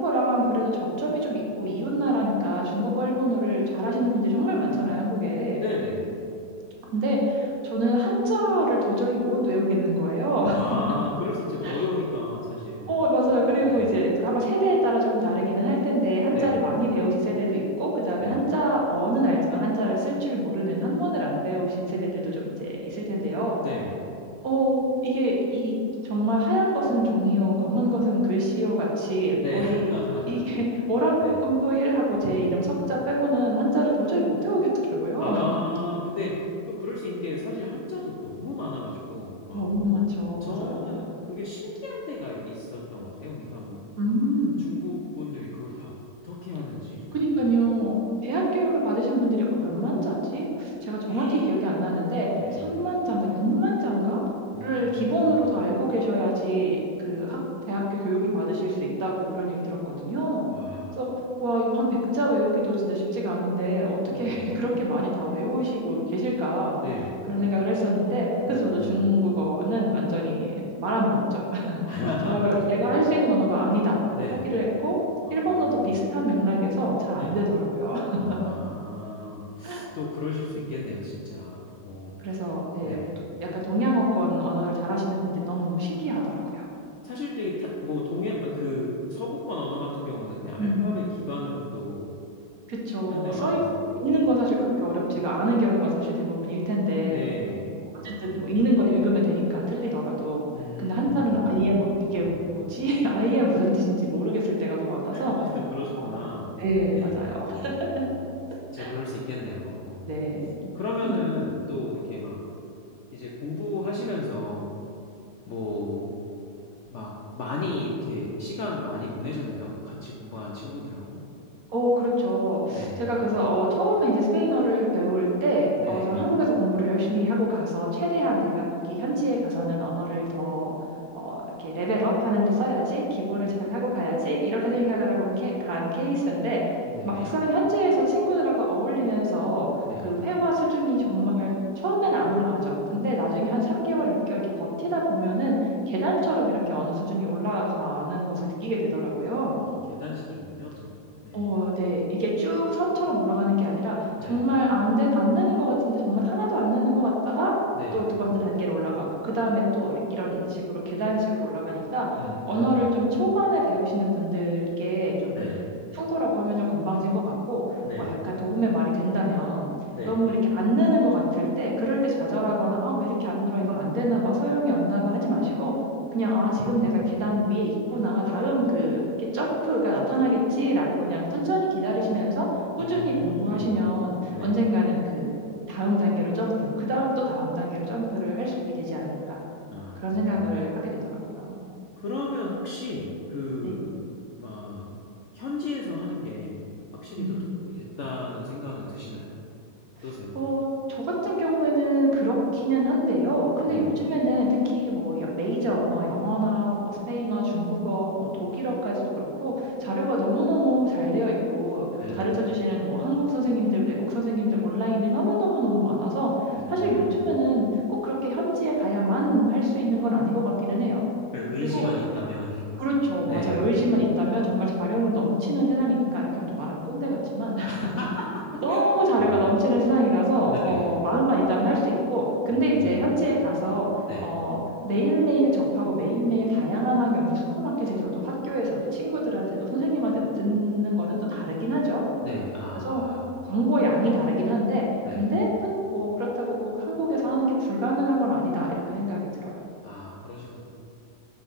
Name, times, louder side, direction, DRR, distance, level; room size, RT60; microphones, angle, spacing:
voice 1, 0.0-5.6 6.9-10.6 12.9-23.6 24.4-25.7 26.1-29.9 30.3-34.7 35.0-35.4 39.5-41.0 44.0-44.6 47.1-54.2 54.6-57.4 57.7-60.5 60.9-61.1 61.4-66.7 67.3-71.8 72.2-75.0 75.3-78.2 79.6-79.8 80.4-80.5 82.2-83.0 83.4-86.7 90.6-91.0 92.7-93.6 93.9-97.3 98.0-100.4 100.8-105.4 106.0-106.2 106.6-108.0 108.8-108.9 110.0-110.6 111.0-111.2 121.7-130.7 131.1-136.7 137.0-139.7 140.0-145.6 145.8-149.5 151.3-157.5 157.9-162.2 162.5-165.4 165.9-169.7 170.1-175.7 176.1-179.0 179.3-182.5 182.8-185.3 185.6-189.4 190.0-191.0 191.5-191.6 193.6-193.8 197.2-197.4 200.3-200.6 200.9-211.9 212.2-221.0 221.6-221.9 222.8-227.7 228.6-233.9 234.2-242.0 242.8-243.0 243.5-244.8 245.1-249.6, equal, 60° right, -2 dB, 1.3 m, -25 dB
voice 2, 5.6-6.1 10.5-12.9 13.6-13.9 16.3-16.6 18.2-18.4 23.6-24.0 29.4-30.4 30.7-30.8 31.2-31.4 35.2-39.7 40.4-43.8 44.6-46.0 46.2-47.5 51.1-51.5 52.4-52.8 54.5-55.4 60.5-61.0 64.1-64.6 66.8-67.2 68.4-69.1 71.9-73.0 74.1-74.5 75.2-75.9 77.2-77.4 78.1-82.1 82.8-83.1 87.0-92.2 93.1-94.2 97.1-98.4 100.5-101.4 105.1-106.5 106.9-108.3 108.7-110.2 110.7-112.4 113.1-114.8 115.5-116.2 116.9-121.2 122.7-123.1 125.8-126.3 136.9-137.3 139.8-140.1 149.6-150.9 151.2-151.5 154.2-154.5 157.7-158.1 162.2-162.9 165.3-165.7 167.8-168.1 169.9-170.2 182.8-183.8 184.3-184.5 189.7-190.5 192.0-194.0 194.4-194.9 195.3-196.6 196.9-197.4 197.6-199.4 200.0-200.4 203.7-203.9 212.0-212.3 216.6-217.3 221.3-222.6 223.3-223.7 227.6-228.2 228.7-229.4 230.4-230.9 232.5-233.0 234.1-234.3 242.2-243.3 245.0-245.3 249.8-250.6, left 2 dB, 65° left, -3 dB, 0.7 m, -34 dB
5.9 x 4.0 x 5.4 m, 2.6 s
omnidirectional pair, 1.9 m